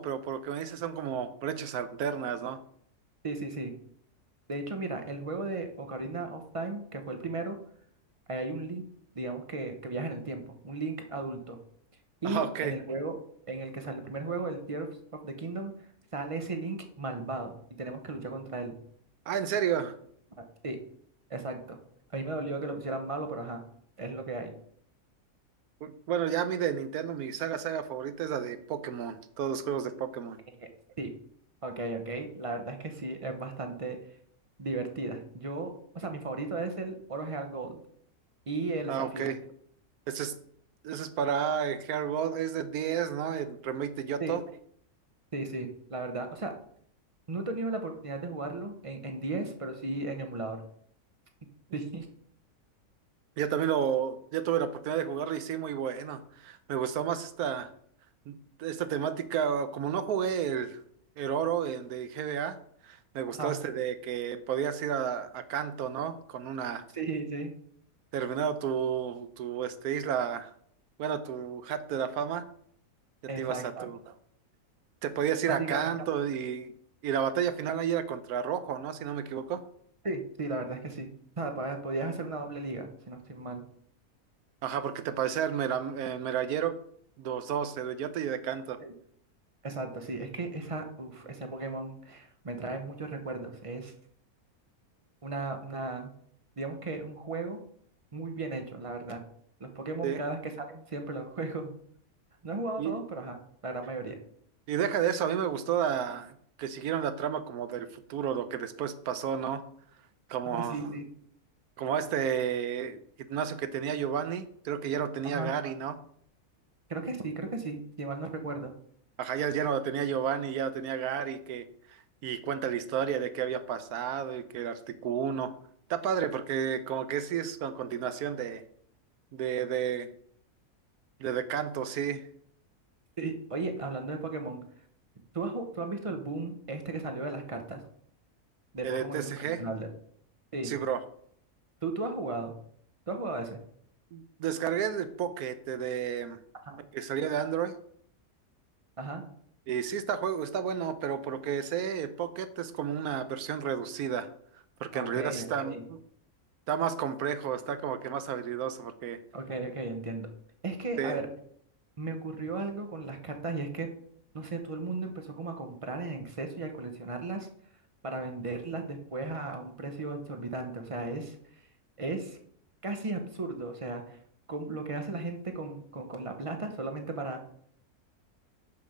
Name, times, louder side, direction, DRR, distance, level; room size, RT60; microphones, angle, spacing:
voice 1, 0.0-2.6 12.2-12.7 19.3-19.9 25.8-30.4 38.9-39.4 40.1-40.3 40.8-44.4 53.4-57.7 58.3-60.8 61.2-62.6 62.8-66.9 68.1-70.5 71.0-72.4 73.4-74.1 75.0-76.7 77.0-79.6 84.6-86.8 87.2-88.8 100.0-100.2 102.8-103.0 104.7-109.6 110.3-110.8 111.8-116.0 119.2-121.7 122.2-125.5 125.9-128.6 129.3-130.1 131.2-132.2 138.8-139.6 140.6-141.0 144.1-146.4 146.7-147.7 149.7-154.3 154.8-156.0 156.7-159.2 161.0-161.2, right 8 dB, 80° right, 12 dB, 1.1 m, -31 dB
voice 2, 3.2-3.7 4.5-7.6 8.3-8.8 9.1-11.6 12.2-13.2 13.5-15.7 16.1-18.8 20.4-20.8 21.3-21.8 22.1-23.6 24.0-24.5 30.6-30.7 31.0-31.1 31.6-34.0 34.6-37.8 38.5-39.3 44.2-44.4 45.3-46.5 47.3-50.6 51.7-52.1 63.3-63.6 66.9-67.5 73.3-73.9 75.5-75.9 80.0-81.1 81.4-83.6 88.8-88.9 89.6-93.9 95.2-96.1 96.6-97.6 98.1-99.2 99.6-101.7 102.4-103.4 103.6-104.2 110.4-111.0 115.2-115.5 116.9-118.7 133.2-134.6 135.3-137.8 138.7-139.3 139.6-139.9 140.5-140.7 141.8-142.5 143.1-143.6 146.7-146.8 149.0-149.2 154.9-155.8 159.3-160.3 160.6-161.3 162.0-163.9 164.3-167.5 168.0-171.4 172.0-172.4 172.8-174.2 174.5-177.4, right 3 dB, 35° right, 6 dB, 0.5 m, -35 dB
5.9 x 5.8 x 5.0 m, 0.64 s
omnidirectional pair, 1.6 m